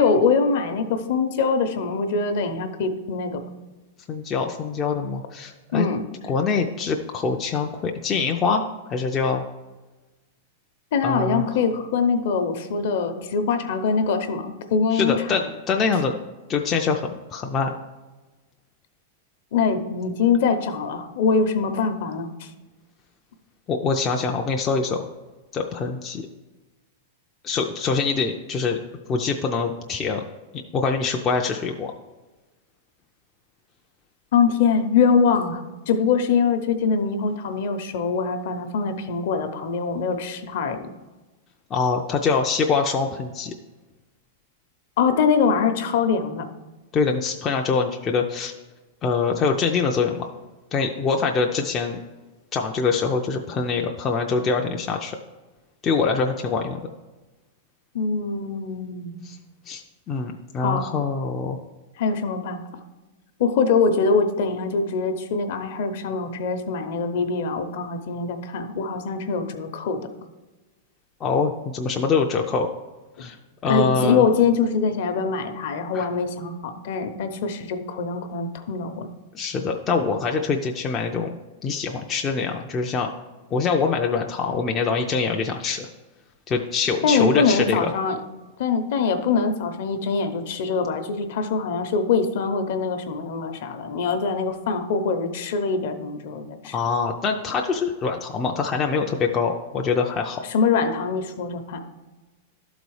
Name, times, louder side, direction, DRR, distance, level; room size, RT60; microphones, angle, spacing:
voice 1, 0.0-3.4 5.7-6.1 10.9-15.1 15.4-15.5 19.5-22.5 34.3-40.9 45.0-46.4 57.9-59.2 60.6-60.9 62.0-62.6 63.4-70.0 73.2-73.3 73.6-79.1 87.0-88.2 88.6-96.8 100.5-101.8, left 5 dB, 55° left, 7 dB, 0.8 m, -23 dB
voice 2, 4.1-5.9 6.3-9.4 11.0-11.5 14.9-16.2 16.5-17.7 23.7-25.0 25.5-26.3 27.4-28.8 29.1-30.2 30.7-31.9 41.7-43.5 46.9-48.5 49.0-50.3 50.7-52.0 52.5-55.2 55.8-56.8 59.2-59.4 59.7-59.8 60.1-61.6 71.2-72.7 73.2-73.4 73.6-74.2 75.9-76.1 79.3-81.3 81.6-83.1 83.5-85.9 86.5-87.9 96.7-100.4, left 5 dB, 15° left, 1 dB, 0.4 m, -24 dB
12.0 x 4.0 x 4.7 m, 1.2 s
supercardioid pair, 175°, 0 cm